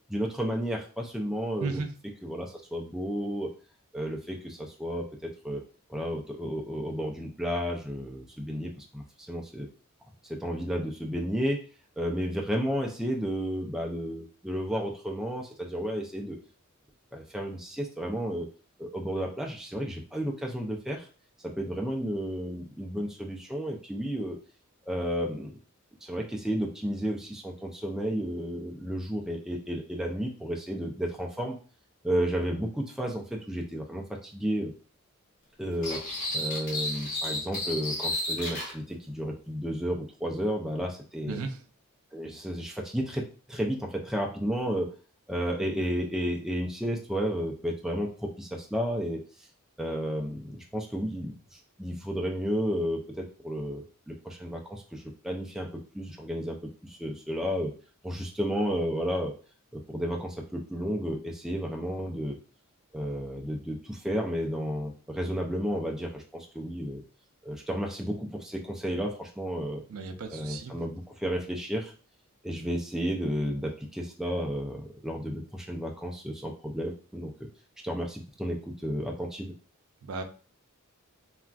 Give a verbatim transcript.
d'une autre manière, pas seulement, heu, Mmh le mh. fait que voilà, ça soit beau, heu, le fait que ça soit peut-être, heu, voilà, au t au au au bord d'une plage, heu, se baigner parce qu'on a forcément ce cette envie-là de se baigner, heu, mais vraiment essayer de, bah, de de le voir autrement, c'est-à-dire, ouais, essayer de bah, faire une sieste vraiment, heu heu, au bord de la plage. C'est vrai que j'ai pas eu l'occasion de le faire. Ça peut être vraiment une, heu, une bonne solution et puis oui, heu, hem, c'est vrai qu'essayer d'optimiser aussi son temps de sommeil, heu, le jour et et et et la nuit pour essayer de d'être en forme. Heu, j'avais beaucoup de phases en fait où j'étais vraiment fatigué, heu heu, hem, par exemple, heu, quand je faisais une activité qui durait plus de deux heures ou trois heures, bah, là c'était, Mmh heu mh. et c'est je fatiguais très très vite, en fait, très rapidement, heu heu et et et et une sieste, ouais, heu, peut être vraiment propice à cela et hem, je pense que oui, j il faudrait mieux, heu, peut-être pour le les prochaines vacances que je planifie un peu plus, j'organise un peu plus, heu, cela, heu, pour justement, heu, voilà, heu, pour des vacances un peu plus longues, heu, essayer vraiment de, heu, de de tout faire, mais dans raisonnablement, on va dire. Je pense que oui, heu heu, je te remercie beaucoup pour ces conseils-là. Franchement, heu Bah, il y a pas de heu, ça souci. m'a beaucoup fait réfléchir et je vais essayer de d'appliquer cela, heu, lors de mes prochaines vacances, heu, sans problème. Donc, heu, je te remercie pour ton écoute, heu, attentive. Bah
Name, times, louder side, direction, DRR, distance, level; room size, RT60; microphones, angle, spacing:
voice 1, 0.1-1.8 2.2-3.5 3.9-5.6 5.9-9.7 10.2-11.6 12.0-16.4 17.1-18.5 18.8-21.1 21.4-24.4 24.8-25.5 26.0-31.6 32.0-34.7 35.6-36.0 36.3-41.4 42.1-43.2 43.5-44.9 45.3-49.5 49.8-55.7 55.9-57.7 58.0-59.4 59.9-62.4 62.9-67.0 67.4-69.8 70.3-71.9 72.4-77.5 77.8-79.5, equal, ahead, -1 dB, 0.3 m, -32 dB
voice 2, 1.6-1.9 41.3-41.6 69.9-70.8 80.0-80.2, right 4 dB, 75° right, 6 dB, 0.4 m, -35 dB
sound 1, 35.8-38.7, left 1 dB, 40° left, 1.0 m, -32 dB
3.4 x 2.4 x 2.3 m, 0.38 s
head